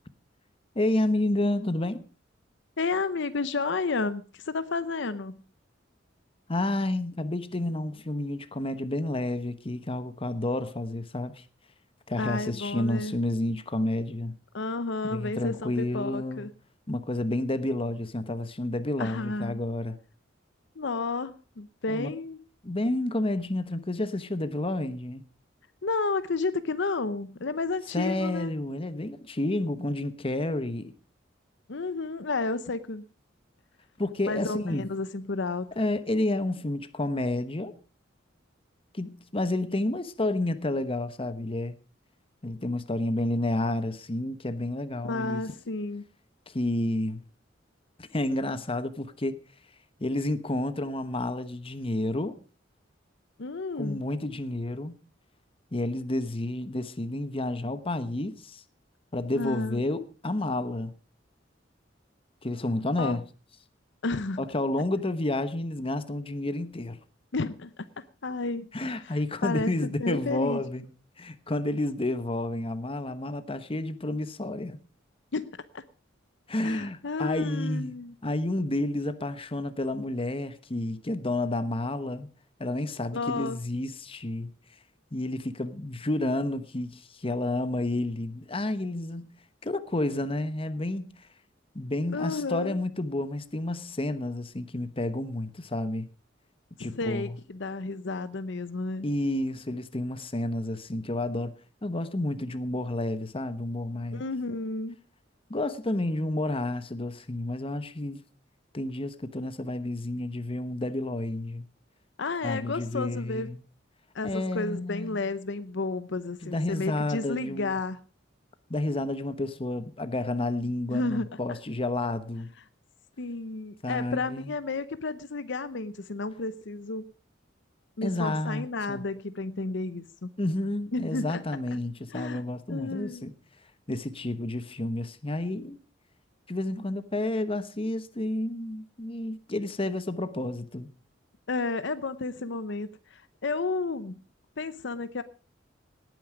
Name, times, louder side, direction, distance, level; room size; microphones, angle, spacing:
voice 1, 0.7-2.0 6.5-11.4 12.1-14.3 15.0-16.5 16.9-20.0 21.9-22.1 22.6-25.2 27.9-30.9 34.0-34.9 35.8-37.8 38.9-41.7 42.4-45.4 46.5-47.2 48.0-49.3 50.0-52.4 53.8-55.0 55.7-58.6 59.1-60.9 62.4-63.2 64.4-67.0 68.7-70.9 71.2-74.8 76.5-77.9 78.2-82.3 82.6-84.5 85.1-89.3 89.6-91.1 91.7-96.1 96.8-97.4 99.0-101.5 101.8-104.2 105.5-108.2 108.7-111.7 112.4-113.6 114.2-115.2 116.4-117.8 118.7-122.5 123.8-124.5 128.0-129.0 130.4-133.3 133.9-135.8 136.5-140.9, left 1 dB, 30° left, 1.1 m, -30 dB
voice 2, 2.8-5.4 12.2-13.1 14.5-16.5 19.0-19.6 20.8-22.4 25.8-28.5 31.7-33.0 34.2-35.7 45.1-46.0 53.4-54.0 59.3-59.8 63.0-63.2 64.0-64.4 67.3-68.7 69.0-69.7 70.0-70.6 75.3-75.5 75.7-75.8 76.6-78.1 83.1-83.6 92.1-92.8 96.8-99.1 104.1-105.0 112.2-113.5 114.1-118.0 120.9-121.3 123.2-127.1 128.0-130.3 130.9-131.4 132.1-132.4 132.7-133.3 141.5-144.2 144.6-145.2, left 3 dB, 70° left, 0.8 m, -32 dB
18.5 x 9.4 x 5.0 m
head